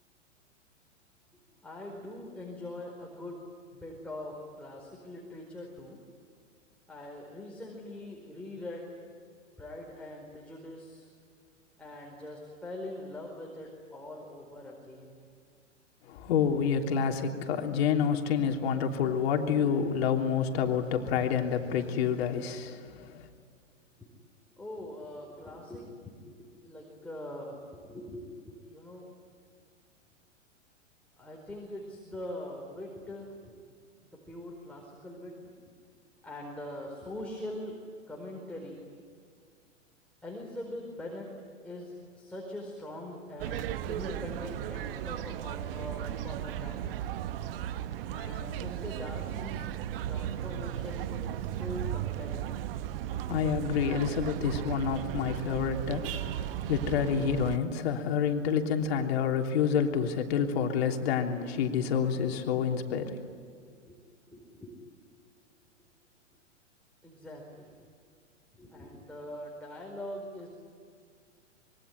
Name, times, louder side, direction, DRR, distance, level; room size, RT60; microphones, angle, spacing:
voice 1, 1.6-3.4 3.7-6.0 6.9-8.9 9.6-11.1 11.8-15.2 24.0-24.1 24.6-29.1 31.2-33.6 34.1-35.3 35.6-35.7 36.2-37.7 38.1-38.8 40.2-41.3 41.6-46.9 48.1-49.7 50.0-52.5 63.8-64.0 64.3-64.7 67.0-67.7 68.6-70.5, left 1 dB, 5° left, -2 dB, 4.7 m, -42 dB
voice 2, 16.1-23.3 53.3-63.2, left 7 dB, 55° left, 3 dB, 3.3 m, -28 dB
sound 1, 43.4-57.6, right 11 dB, 45° right, 1.1 m, -35 dB
26.0 x 22.5 x 9.6 m, 2.1 s
hypercardioid pair, 110°, 38 cm